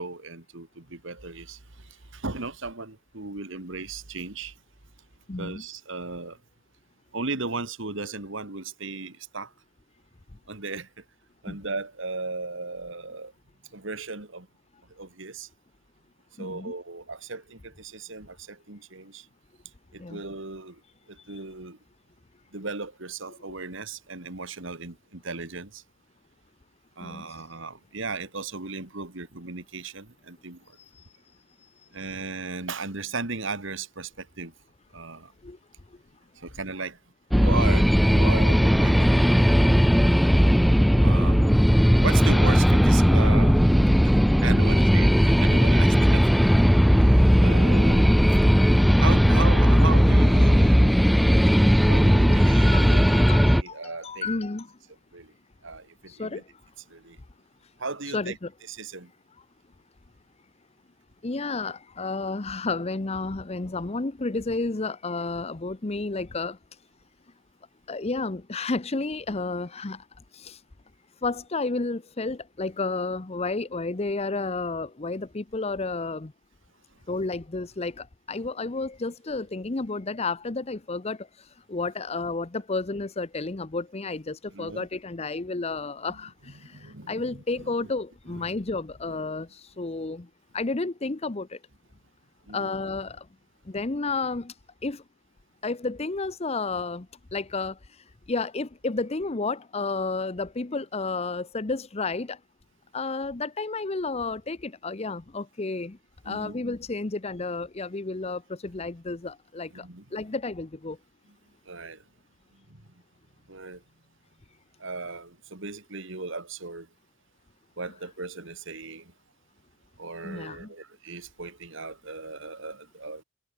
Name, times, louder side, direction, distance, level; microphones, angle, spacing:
voice 1, 0.0-4.5 5.4-6.4 7.1-9.5 10.5-10.9 11.4-13.3 13.7-14.5 14.9-15.5 16.4-19.3 19.9-20.8 21.1-21.8 22.5-25.8 27.0-30.8 31.9-34.5 34.9-35.3 36.4-37.0 37.3-39.5 41.0-41.6 42.0-43.7 44.0-44.1 44.4-46.3 46.9-48.1 49.0-51.0 51.9-54.3 55.1-55.3 55.6-56.4 56.9-57.2 57.8-58.4 58.7-59.1 84.5-84.9 86.6-87.7 88.3-88.6 92.5-92.7 106.2-106.6 109.7-110.0 111.7-112.0 112.7-112.8 113.5-113.8 114.8-116.9 117.8-119.1 120.0-123.2, right 3 dB, 60° right, 2.5 m, -36 dB
voice 2, 5.3-5.6 11.5-11.6 16.4-16.7 20.0-20.2 27.0-27.2 35.4-35.6 40.9-41.1 52.5-54.7 56.1-56.4 58.1-58.5 61.2-66.6 67.9-70.0 70.3-70.6 71.2-76.3 77.1-81.3 81.7-90.3 90.5-91.6 92.5-93.3 93.7-94.5 94.8-95.0 95.6-97.1 97.3-97.8 98.3-102.4 102.9-106.0 106.3-109.9 110.1-111.0 120.2-120.7, left 3 dB, 30° left, 0.7 m, -31 dB
sound 1, 37.3-53.6, equal, ahead, 0.4 m, -18 dB
head